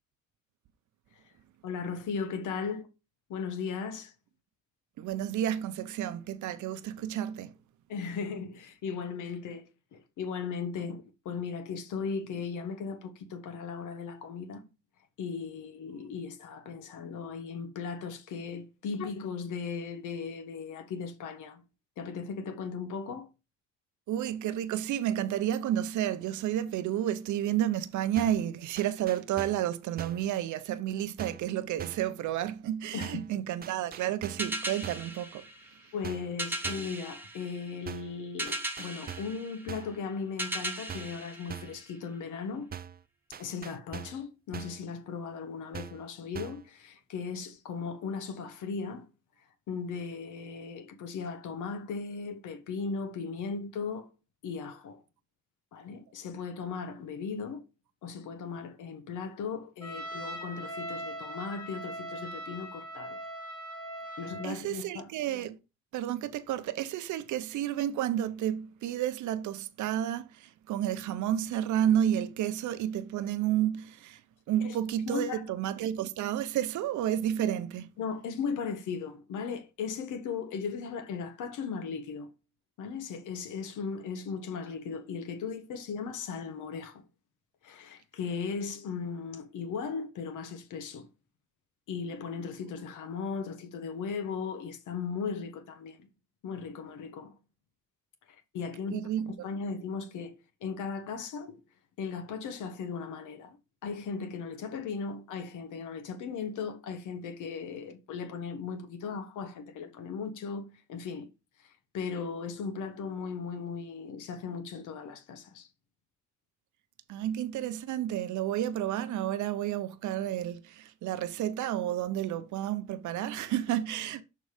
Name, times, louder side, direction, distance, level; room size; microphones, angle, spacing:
voice 1, 1.6-2.9 3.3-4.1 7.9-14.7 15.2-21.6 22.0-23.3 32.9-33.2 35.9-42.7 43.4-49.1 49.7-54.1 54.4-55.0 55.7-57.6 58.0-63.2 64.2-65.1 74.6-75.4 78.0-82.3 82.8-87.0 87.6-91.1 91.9-96.1 96.4-97.4 98.5-99.1 99.4-101.6 102.0-103.6 103.8-111.3 111.6-115.7, left 5 dB, 85° left, 1.3 m, -37 dB
voice 2, 5.0-7.5 24.1-35.4 64.4-65.6 65.9-74.2 74.5-77.9 98.9-99.5 117.1-124.2, right 11 dB, 75° right, 0.7 m, -31 dB
sound 1, 28.2-28.5 28.8-29.7 30.0-30.3 31.2-31.5 31.8-32.1 33.0-33.3 33.6-34.5 34.8-35.1 36.0-36.4 36.6-37.0 37.9-38.2 38.5-39.4 39.7-40.0 40.9-41.2 41.5-41.8 42.7-43.0 43.3-44.2 44.5-44.9 45.7-46.1 46.3-46.7, right 8 dB, 30° right, 0.4 m, -43 dB
sound 2, 34.4-42.3, right 1 dB, 5° right, 1.6 m, -38 dB
Trumpet, 59.8-64.5, right 1 dB, 15° left, 2.8 m, -40 dB
6.5 x 3.8 x 4.9 m
cardioid pair, 90°, 30 cm